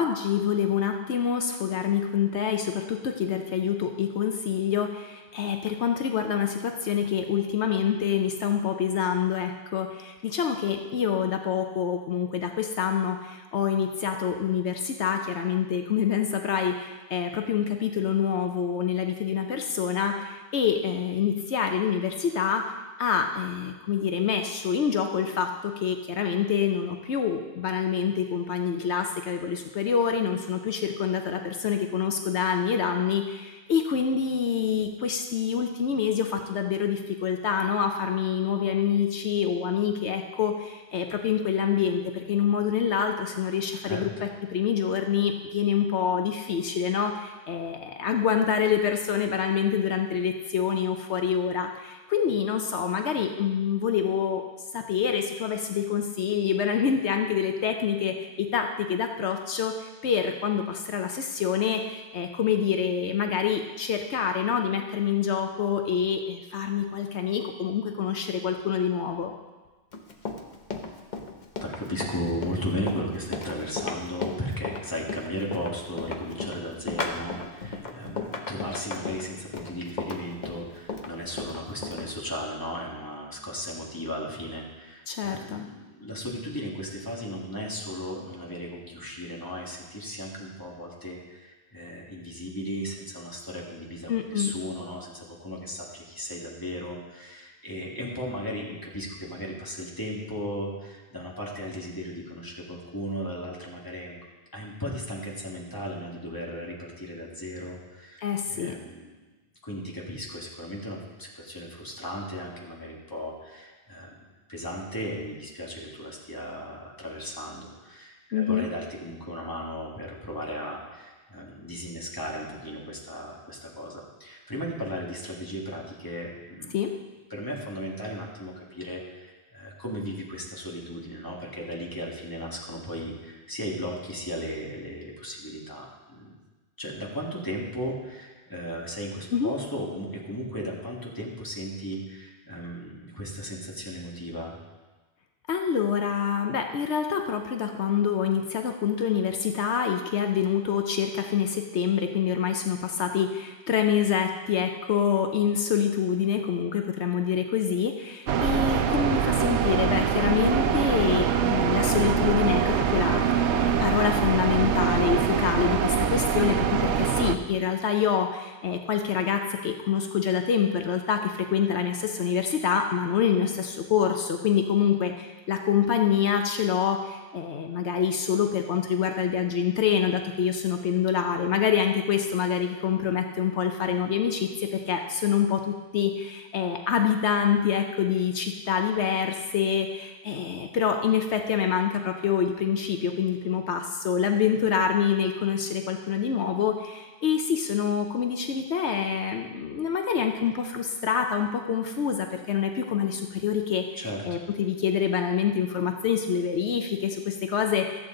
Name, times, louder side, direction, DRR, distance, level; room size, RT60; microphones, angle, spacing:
voice 1, 0.0-22.6 23.0-54.4 54.7-69.3 85.1-85.6 94.1-94.5 108.2-108.7 118.3-118.7 126.7-126.9 139.3-139.5 145.5-208.0, left 8 dB, 75° left, 5 dB, 1.0 m, -26 dB
Run, 69.9-82.1, left 4 dB, 45° left, 1.0 m, -34 dB
voice 2, 71.6-104.2 104.5-109.1 109.6-114.1 114.5-126.9 127.3-136.3 136.8-144.6 204.0-204.4, equal, 20° left, -3 dB, 1.9 m, -36 dB
birmingham-aston-canal-extractor-fan, 158.3-167.4, right 8 dB, 80° right, 0.9 m, -24 dB
14.0 x 8.1 x 3.9 m, 1.2 s
omnidirectional pair, 1.2 m